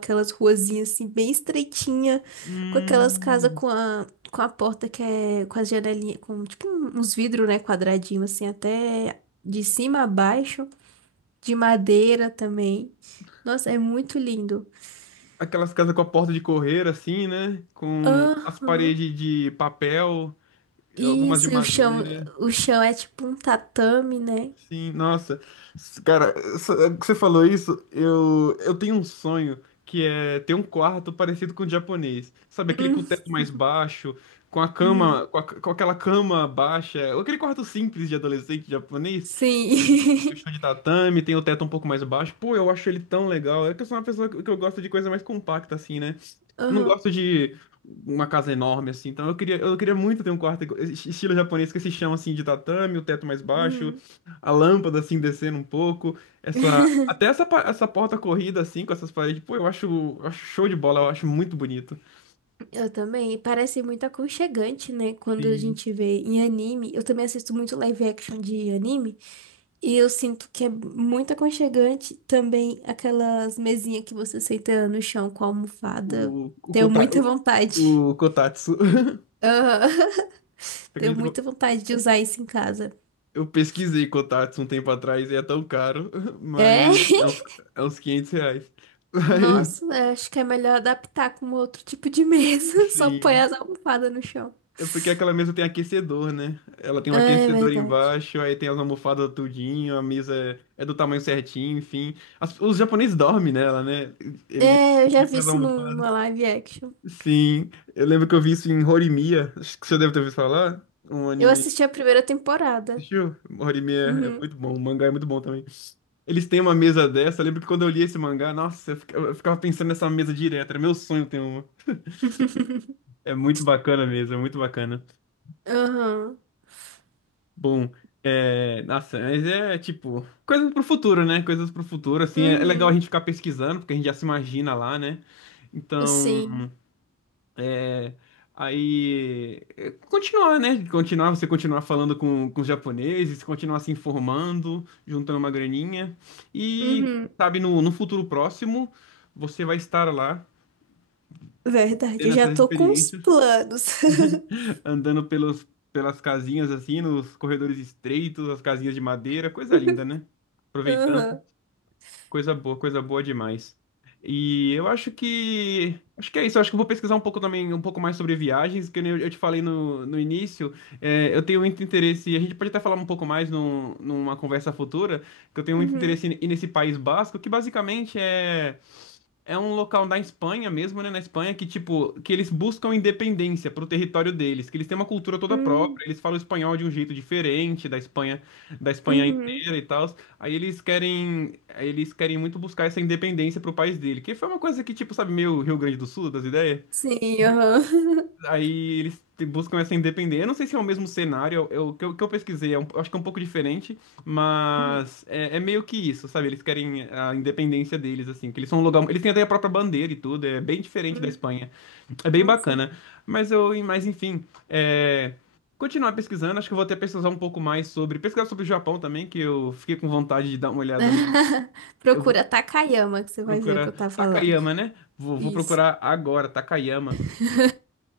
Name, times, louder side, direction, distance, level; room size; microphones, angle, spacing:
voice 1, 0.0-9.1 9.4-10.7 11.4-12.9 13.4-14.6 18.0-18.9 21.0-24.5 32.8-33.1 33.4-33.5 34.8-35.2 39.4-40.4 46.6-46.9 53.6-54.0 56.5-57.1 62.7-69.4 69.8-76.3 76.7-77.8 79.4-80.3 80.6-82.9 86.6-87.4 89.3-94.5 94.8-95.1 97.1-97.9 104.6-106.9 111.4-113.0 114.0-114.5 122.2-122.8 125.7-126.4 132.4-133.0 136.0-136.6 146.8-147.3 151.7-154.4 159.7-160.0 160.8-161.4 175.7-176.2 185.5-186.0 189.1-189.6 197.0-198.3 204.8-205.1 211.1-211.4 212.4-212.8 221.0-224.5 225.4-225.6 227.1-227.7, right 6 dB, 90° right, 0.5 m, -22 dB
voice 2, 2.5-3.6 15.4-20.3 20.9-22.3 24.7-29.6 29.9-32.3 32.6-34.2 34.5-39.3 40.5-46.3 46.7-47.6 47.8-53.9 54.3-56.9 57.2-61.8 65.4-65.7 76.1-77.2 77.8-79.2 81.0-81.3 83.3-87.3 87.8-88.6 89.1-89.7 93.0-93.3 94.8-104.8 105.3-106.0 107.0-111.6 113.1-115.9 116.3-122.2 123.3-125.0 127.6-127.9 128.2-136.7 137.6-138.1 138.6-147.1 147.4-148.9 149.4-150.4 152.2-153.2 154.1-155.6 155.9-160.2 160.7-161.2 162.3-163.7 164.2-179.1 179.5-190.1 190.4-196.8 198.4-204.0 204.3-215.3 215.8-221.3 222.1-222.3 223.5-223.9 224.2-227.2, left 6 dB, 85° left, 0.4 m, -24 dB
10.0 x 5.4 x 3.4 m
head